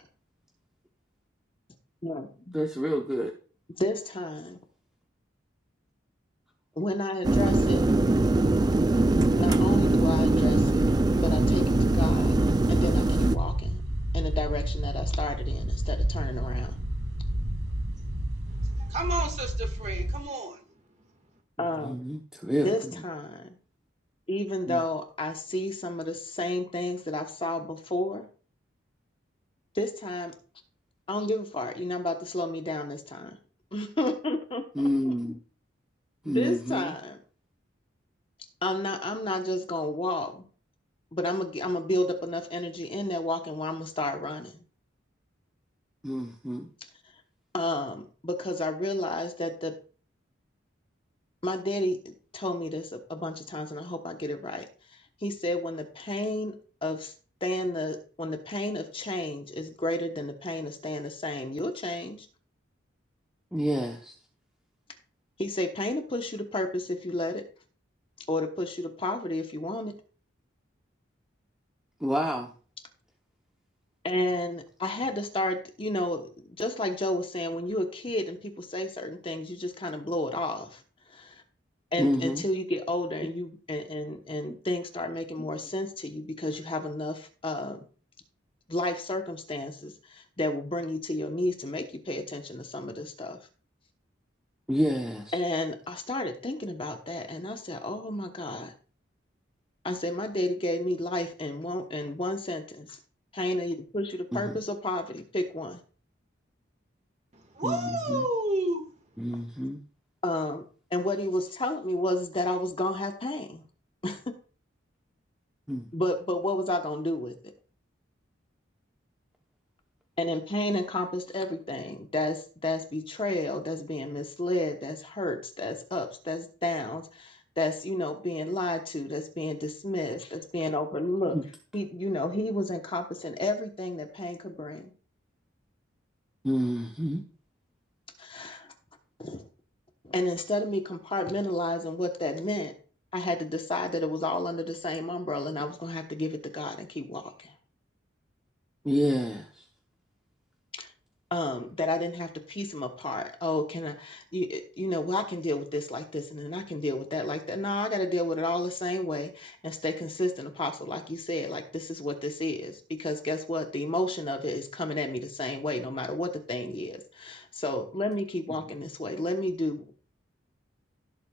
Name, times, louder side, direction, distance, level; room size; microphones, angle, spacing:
voice 1, 2.0-2.6 3.8-4.6 6.8-7.9 9.4-10.9 11.1-12.4 12.7-13.8 14.1-16.8 21.6-22.0 22.6-23.6 24.3-28.3 29.7-30.3 31.1-33.4 33.7-34.6 35.1-35.2 36.2-37.2 38.6-40.4 41.1-44.6 47.5-49.7 51.4-54.7 55.2-56.6 56.8-57.1 57.4-62.3 65.4-67.4 68.3-69.9 74.0-80.8 81.1-81.4 81.9-87.9 88.7-93.4 95.3-98.7 99.8-103.0 103.3-105.8 110.2-110.6 110.9-113.6 114.0-114.2 115.9-117.3 120.2-131.4 131.7-134.9 138.2-138.7 139.2-139.4 140.0-142.7 143.1-147.5 150.7-150.9 151.3-169.9, left 1 dB, 25° left, 1.0 m, -31 dB
voice 2, 2.5-3.3 21.8-23.0 24.7-24.8 34.7-35.4 36.2-37.0 46.0-46.7 63.5-64.2 72.0-72.5 82.0-82.4 85.4-85.5 94.7-95.4 104.3-104.6 107.6-108.3 109.2-109.8 115.7-115.9 131.2-131.4 136.4-137.3 148.8-149.6, equal, 5° right, 0.9 m, -29 dB
sound 1, 7.2-13.4, right 2 dB, 20° right, 0.3 m, -22 dB
sound 2, 9.5-20.2, right 1 dB, 80° right, 2.2 m, -30 dB
voice 3, 18.8-20.6 107.6-108.8, right 1 dB, 35° right, 1.8 m, -30 dB
16.5 x 7.6 x 2.4 m
head